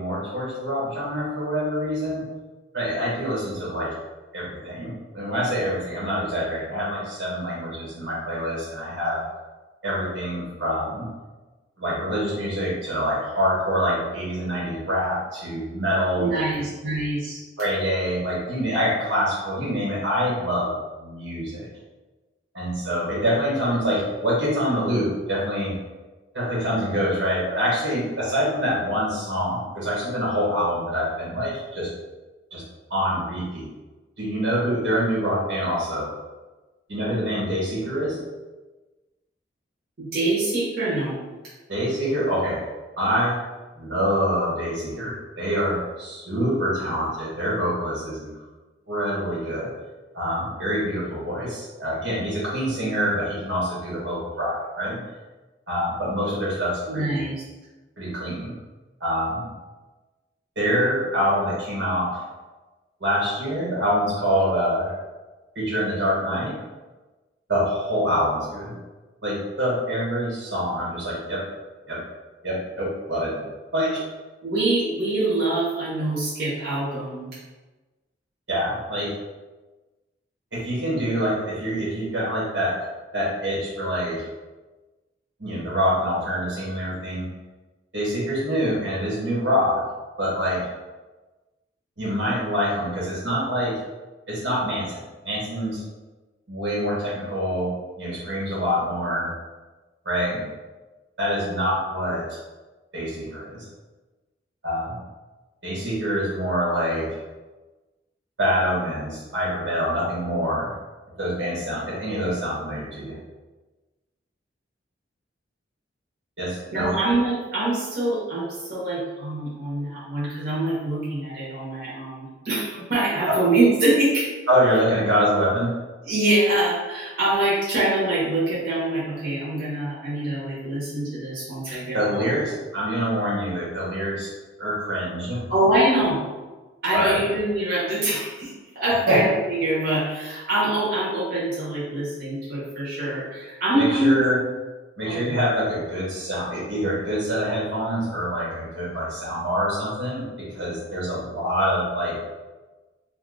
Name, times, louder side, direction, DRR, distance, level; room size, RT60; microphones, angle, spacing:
voice 1, 0.0-2.2 2.7-3.9 4.3-9.2 9.8-11.1 11.8-16.3 17.6-20.7 21.0-21.7 22.5-25.7 26.3-31.9 32.5-32.6 32.9-33.7 34.2-36.1 36.9-38.2 41.7-42.6 43.0-43.4 43.8-48.3 48.9-49.7 50.1-55.0 55.7-57.2 58.0-58.5 59.0-59.5 60.5-62.3 63.0-64.9 65.5-66.6 67.5-68.7 69.2-71.4 71.9-72.0 72.4-73.4 73.7-74.0 78.5-79.1 80.5-82.8 83.1-84.2 85.4-87.3 87.9-89.8 90.2-90.6 92.0-93.8 94.3-95.8 96.5-99.3 100.0-100.4 101.2-102.4 102.9-103.6 104.6-105.0 105.6-107.1 108.4-110.7 111.2-113.2 116.4-116.9 124.5-125.7 131.9-134.3 134.6-135.5 136.9-137.2 139.1-139.2 143.7-144.4 145.0-152.1, equal, 85° right, -6 dB, 1.4 m, -25 dB
voice 2, 16.2-17.4 40.0-41.2 56.9-57.4 74.4-77.3 116.7-124.3 126.0-132.3 135.5-136.3 136.8-144.3 145.0-145.4, right 1 dB, 55° right, -9 dB, 0.9 m, -24 dB
2.7 x 2.4 x 3.9 m, 1.2 s
head